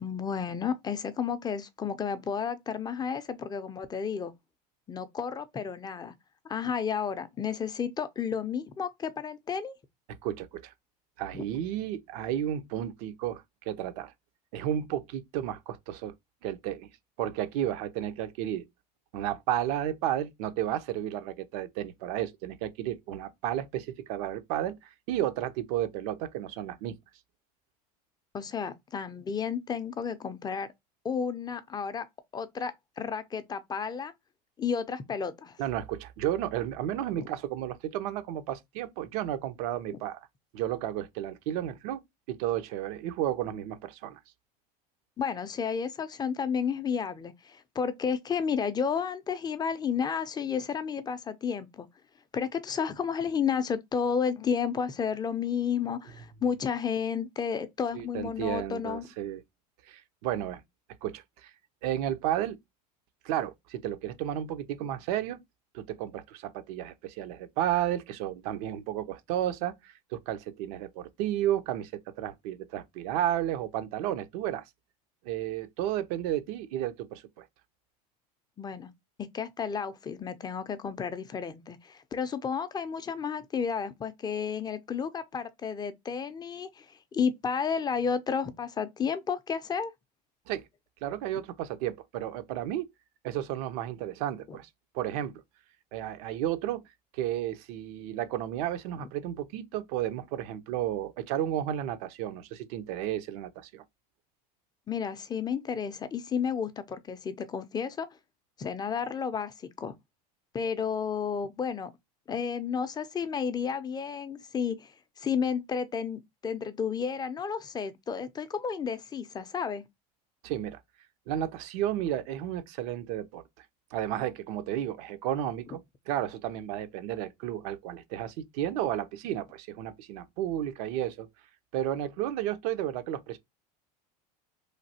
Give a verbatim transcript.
Bueno, ese como que es como que me puedo adaptar más a ese porque como te digo, no corro pero nada. Ajá, y ahora, ¿necesito lo mismo que para el tenis? Escucha, escucha. Ahí hay un puntico que tratar. Es un poquito más costoso que el tenis, porque aquí vas a tener que adquirir una pala de pádel, no te va a servir la raqueta de tenis para eso, tienes que adquirir una pala específica para el pádel y otro tipo de pelotas que no son las mismas. O sea, también tengo que comprar una, ahora otra raqueta pala y otras No, pelotas. no, escucha, yo no, el- al menos en mi caso, como lo estoy tomando como pasatiempo, yo no he comprado mi pala. Yo lo que hago es que la alquilo en el club y todo chévere, y juego con las mismas personas. Bueno, si hay esa opción también es viable, porque es que, mira, yo antes iba al gimnasio y ese era mi pasatiempo, pero es que tú sabes cómo es el gimnasio, todo el tiempo hacer lo mismo, mucha gente, todo es Sí, muy te entiendo, monótono. sí. Bueno, ve, escucha. En el pádel, claro, si te lo quieres tomar un poquitico más serio, tú te compras tus zapatillas especiales de pádel, que son también un poco costosas, tus calcetines deportivos, camisetas transpi- transpirables o pantalones, tú verás. Eh, todo depende de ti y de tu presupuesto. Bueno, es que hasta el outfit me tengo que comprar diferente, pero supongo que hay muchas más actividades, pues que en el club, aparte de tenis y pádel, hay otros pasatiempos que hacer. Sí, claro que hay otros pasatiempos, pero eh, para mí esos son los más interesantes, pues. Por ejemplo, eh, hay hay otro que si la economía a veces nos aprieta un poquito, podemos, por ejemplo, echar un ojo en la natación. No sé si te interesa la natación. Mira, sí me interesa y sí me gusta porque si te confieso, sé nadar lo básico, pero bueno, eh, no sé si me iría bien, si, si me entreten- te entretuviera, no lo sé, to- estoy como indecisa, ¿sabes? Sí, mira, la natación, mira, es un excelente deporte. Además de que, como te digo, es económico. Claro, eso también va a depender del club al cual estés asistiendo o a la piscina, pues si es una piscina pública y eso. Pero en el club donde yo estoy, de verdad que los precios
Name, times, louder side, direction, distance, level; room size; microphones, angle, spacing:
voice 1, 0.0-4.3 4.9-6.1 6.4-9.7 11.3-11.4 28.3-30.7 31.0-32.1 32.3-34.1 34.6-35.6 37.2-37.3 39.9-40.0 45.2-51.9 52.3-59.1 78.6-78.9 79.2-89.9 94.5-94.6 99.0-99.1 104.9-108.1 108.6-109.9 110.5-111.9 112.3-119.8, left 6 dB, 20° left, 0.5 m, -32 dB
voice 2, 10.2-10.7 11.2-14.1 14.5-16.1 16.4-16.9 17.2-18.6 19.1-27.0 35.6-40.2 40.5-42.0 42.3-44.2 57.9-59.4 59.9-60.6 61.0-61.5 61.8-62.6 63.2-65.4 65.7-71.9 72.2-74.6 75.2-77.5 90.5-90.6 91.0-92.8 93.2-94.7 94.9-95.3 95.9-96.8 97.1-103.8 120.4-120.8 121.3-123.7 123.9-131.3 131.7-133.4, right 12 dB, 65° right, 0.6 m, -32 dB
3.2 x 2.3 x 2.7 m
hypercardioid pair, 95°, 21 cm